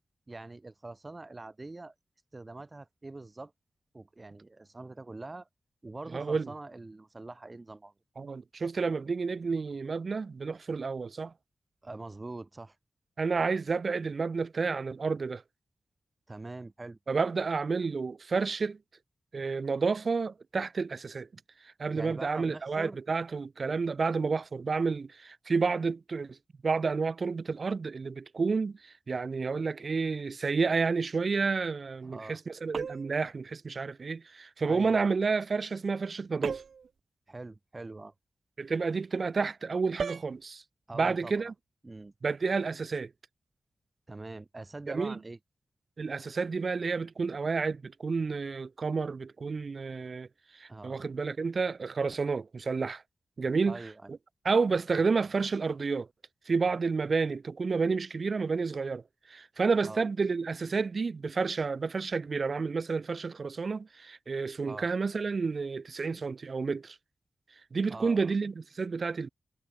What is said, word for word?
يعني الخرسانه العاديه استخداماتها في ايه بالظبط؟ وك- يعني الخرسانه بتاعتها كلها، وبرضه هقول الخرسانه المسلحه ايه نظامها؟ هقول شفت لما بنيجي نبني مبنى بنحفر الاول، صح؟ آه، مظبوط صح. انا عايز ابعد المبنى بتاعي عن الارض ده، تمام حلو. فببدا اعمل له فرشه آه، نظافه تحت الاساسات قبل ما يعني ابدا بعد ما اعمل القواعد بنحفر. بتاعته والكلام ده. بعد ما بحفر بعمل في بعض الت- بعض انواع تربه الارض اللي بتكون يعني هقول لك ايه سيئه يعني شويه، آه، من اه. حيث مثلا الاملاح، من حيث مش عارف ايه. فبقوم انا ايوه. اعمل لها فرشه اسمها فرشه نظافه. حلو حلو اه. بتبقى دي بتبقى تحت اول حاجه خالص. اه بعد كده طبعا. امم. بديها الاساسات. تمام، اسد دي عباره عن جميل. ايه؟ الاساسات دي بقى اللي هي بتكون قواعد، بتكون آه، كمر، بتكون آه، اه. واخد بالك انت، خرسانات مسلحه. جميل. ايوه ايوه. او بستخدمها في فرش الارضيات في بعض المباني، بتكون مباني مش كبيره، مباني صغيره. فانا اه. بستبدل الاساسات دي بفرشه بفرشه كبيره. بعمل مثلا فرشه خرسانه آه، اه. سمكها مثلا آه، تسعين سم او متر. دي اه. بتكون اه. بديل للاساسات بتاعت البيت.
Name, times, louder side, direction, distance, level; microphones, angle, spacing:
voice 1, 0.3-1.9 2.3-3.5 3.9-5.5 5.8-7.9 11.8-12.7 16.3-17.0 21.9-23.0 32.0-32.4 34.7-35.1 37.3-38.1 40.9-41.4 41.8-42.1 44.1-45.4 50.7-51.0 53.7-54.1 59.8-60.0 64.6-64.9 67.9-68.3, right 2 dB, 25° right, 3.0 m, -43 dB
voice 2, 6.1-6.5 8.2-11.3 13.2-15.4 17.1-18.8 19.3-21.3 21.6-26.4 26.6-36.6 38.6-40.6 40.9-41.5 42.2-43.1 44.9-45.2 46.0-50.3 50.5-53.0 53.4-53.9 54.4-56.1 56.5-59.0 59.3-67.0 67.7-69.3, right 4 dB, 50° right, 1.0 m, -30 dB
sound 1, 32.7-33.2 36.4-36.9 40.0-40.3, right 6 dB, 75° right, 2.3 m, -36 dB
wide cardioid pair, 145°, 0 cm